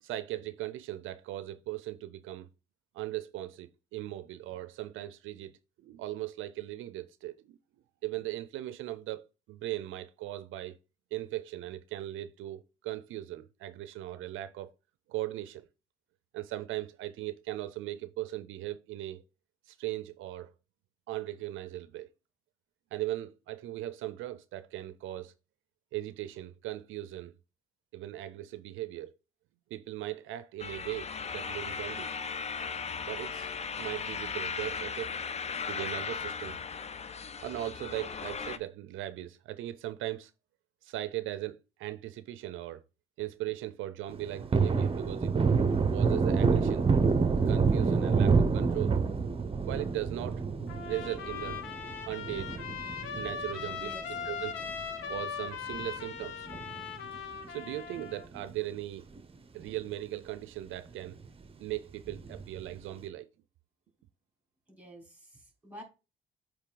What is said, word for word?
psychiatric conditions that cause a person to become unresponsive, immobile, or sometimes rigid, almost like a living death state. Even the inflammation of the brain might cause by infection and it can lead to confusion, aggression, or a lack of coordination. And sometimes I think it can also make a person behave in a strange or unrecognizable way. And even I think we have some drugs that can cause agitation, confusion, even aggressive behavior. People might act in a way that looks zombie, but it might be with the drugs effect to the nervous system. And also, like like said that rabies, I think it's sometimes cited as an anticipation or inspiration for zombie-like behavior because it causes the aggression, confusion, and lack of control. While it does not result in the undead natural zombies, it doesn't cause some similar symptoms. So, do you think that are there any real medical condition that can make people appear like zombie-like? Yes, but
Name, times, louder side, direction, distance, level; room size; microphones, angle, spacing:
voice 1, 0.0-2.5 2.9-5.5 5.8-7.6 8.0-10.8 11.1-14.7 15.1-15.7 16.3-19.2 19.7-20.5 21.1-22.1 22.9-25.3 25.9-27.3 27.9-29.1 29.7-32.1 33.1-33.5 33.8-35.1 35.7-36.6 37.4-40.3 40.8-42.8 43.2-45.3 45.9-46.9 47.5-49.0 49.6-50.4 50.8-51.6 52.1-52.5 53.1-54.6 55.1-56.5 57.5-59.0 59.5-61.2 61.6-63.3, right 14 dB, 80° right, 0.5 m, -38 dB
sound 1, 30.6-38.6, left 5 dB, 35° left, 0.6 m, -37 dB
Thunder, 44.1-54.8 55.2-55.3 55.7-57.2 57.5-57.6 58.0-58.8 59.2-59.3 59.6-59.7 62.1-62.6, right 5 dB, 30° right, 0.8 m, -28 dB
Trumpet, 50.7-58.3, left 7 dB, 90° left, 1.1 m, -39 dB
voice 2, 64.7-65.8, equal, 5° right, 3.7 m, -49 dB
8.2 x 3.1 x 3.8 m
cardioid pair, 90°, 20 cm